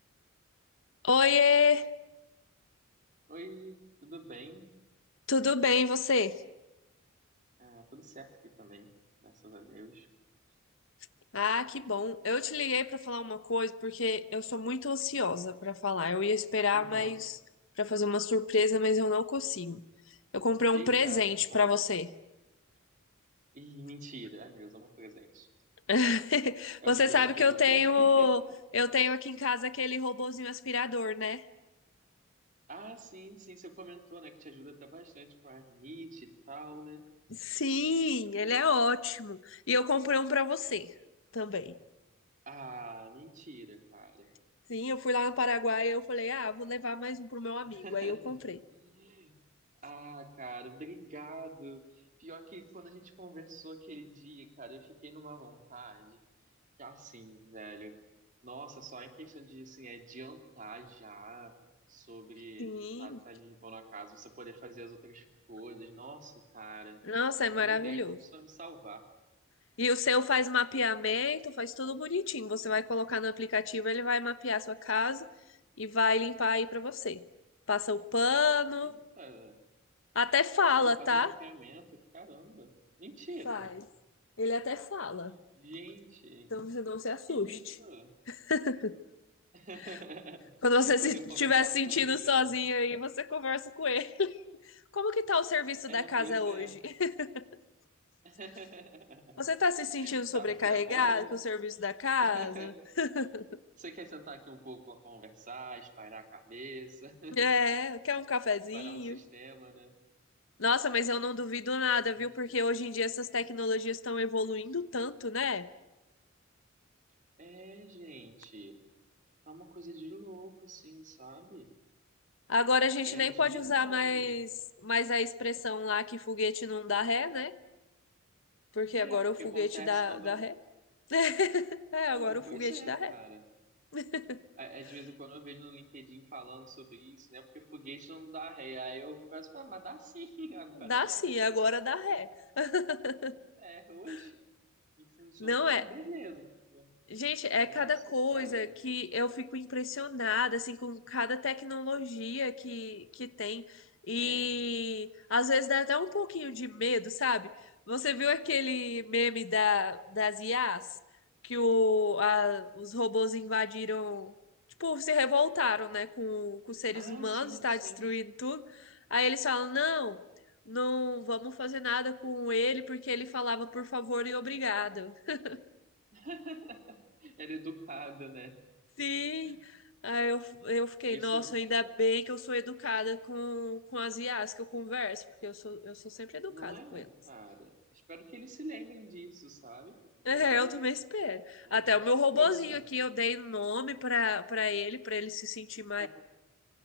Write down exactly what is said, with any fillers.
Oiê, Oi, tudo bem? tudo bem, e você? Ah, tudo certo aqui também, graças a Deus. Ah, que bom. Eu te liguei pra falar uma coisa porque eu sou muito ansiosa pra falar. Eu ia esperar Aham. mais para fazer uma surpresa, mas eu não consigo. Eu comprei um Eita, presente pra fala. você. Ih, mentira. Ai, Deus, amo presente. Você Ok, sabe que eu ok. tenho eu tenho aqui em casa aquele robozinho aspirador, né? Ah, sim, sim, você comentou, né, que te ajuda até bastante com a rinite e tal, né? Sim, ele é ótimo. E eu comprei um pra você também. Ah, mentira, cara. Sim, eu fui lá no Paraguai e eu falei, ah, vou levar mais um pro meu amigo. Aí eu comprei. Ah, cara, obrigado. Pior que quando a gente conversou aquele dia, cara, eu fiquei numa vontade. Que assim, velho. Nossa, só em questão de assim, adiantar já sobre tá, tá Sim. limpando a casa, você poder fazer as outras coisas. Nossa, cara, Nossa, é é uma ideia que maravilhoso. começou a me salvar. E o seu faz mapeamento, faz tudo bonitinho. Você vai colocar no aplicativo, ele vai mapear a sua casa e vai limpar aí pra você. Passa o pano, Eita, até ele fala, faz o tá? mapeamento, caramba. Mentira. Faz. Ele até fala. Então Gente, você não se que assuste. isso? Quando você se Eu vou estiver se ficar sentindo sabendo. sozinho aí, você conversa com ele. Como que tá o serviço da É, casa pois hoje? é. Você tá se sentindo Tá, sobrecarregado com o olha. serviço da casa? Você quer sentar aqui um pouco a conversar, espairar a cabeça, É, quer um espairar no cafezinho? sistema, né? Nossa, mas eu não duvido nada, viu? Porque hoje em dia essas tecnologias estão evoluindo tanto, né? É, gente, tá uma coisa de louco, assim, sabe? Agora a gente É nem de pode usar verdade. mais, mais a expressão lá que foguete não dá ré, né? Porque É, agora o porque foguete acontece dá, dá ré. também. É, agora o Não, pois foguete dá é, ré. cara. É, é, de vez em quando eu vejo no LinkedIn falando sobre isso, né? Porque foguete não dá ré. Aí eu começo, ah, mas dá sim, agora Dá sim, dá. agora dá ré. É, hoje. E Não funcionou, é? beleza. Gente, é cada Nossa coisa senhora. que eu fico impressionada, assim, com cada tecnologia que, que tem. É. E às vezes dá até um pouquinho de medo, sabe? Você viu aquele meme da, das I As? Que o, a- os robôs invadiram, tipo, se revoltaram, né, com, com os seres Ah, humanos, sim, está sim. destruindo tudo. Aí eles falam, não, não vamos fazer nada com ele, porque ele falava por favor e obrigado. Era educado, né? Sim. Aí eu, eu fiquei, nossa, Isso ainda bem que eu sou educada com, com as I As que eu converso, porque eu sou, eu sou sempre não educada com é, elas. cara. Espero que eles se lembrem disso, sabe? É, eu também Porque espero. Até o meu faz robozinho aqui, eu tempo. dei nome pra, pra ele, pra ele se sentir mais,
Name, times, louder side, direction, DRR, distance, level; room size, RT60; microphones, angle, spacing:
voice 1, 1.0-1.9 5.3-6.4 11.3-17.4 17.8-19.8 20.3-22.1 25.9-28.4 28.7-31.4 37.4-40.9 41.3-41.7 44.7-48.6 62.6-63.2 67.1-68.2 69.8-75.3 75.8-77.2 77.7-78.9 80.1-81.3 83.5-83.8 84.4-85.3 86.5-87.7 88.3-88.9 90.6-94.4 94.9-97.4 99.4-102.7 103.0-103.5 107.4-109.2 110.6-115.7 122.5-124.5 124.8-127.5 128.7-130.5 131.1-133.1 133.9-134.4 140.9-142.3 142.6-143.3 145.4-145.8 147.1-153.6 154.1-157.5 157.9-160.9 161.4-164.3 164.8-170.2 170.7-175.6 179.0-179.7 180.0-187.0 190.2-196.1, left 4 dB, 70° left, 14 dB, 1.1 m, -30 dB
voice 2, 3.3-3.7 4.0-4.7 7.6-8.9 9.2-10.1 16.7-17.2 20.7-21.7 23.5-25.5 26.8-28.3 32.7-37.0 42.5-44.3 47.6-48.4 48.7-49.3 49.8-56.2 56.8-58.0 58.4-61.5 61.9-67.0 67.5-69.1 78.8-79.6 80.8-83.7 85.1-86.5 87.3-88.2 89.5-92.5 95.9-96.7 98.2-99.4 99.9-101.3 101.8-101.9 102.2-102.7 103.7-107.5 108.7-109.9 112.1-112.6 117.4-118.8 119.5-121.7 123.0-124.4 128.9-130.4 132.1-133.4 134.6-141.2 143.6-144.4 145.0-146.4 146.7-146.9 147.7-147.9 148.3-148.7 154.2-154.5 166.9-168.0 176.1-178.5 179.4-179.6 181.1-181.5 186.5-190.0 190.3-190.7 191.6-192.8 196.0-196.1, right 2 dB, 40° right, 7 dB, 3.1 m, -47 dB
26.0 x 25.0 x 9.2 m, 0.97 s
head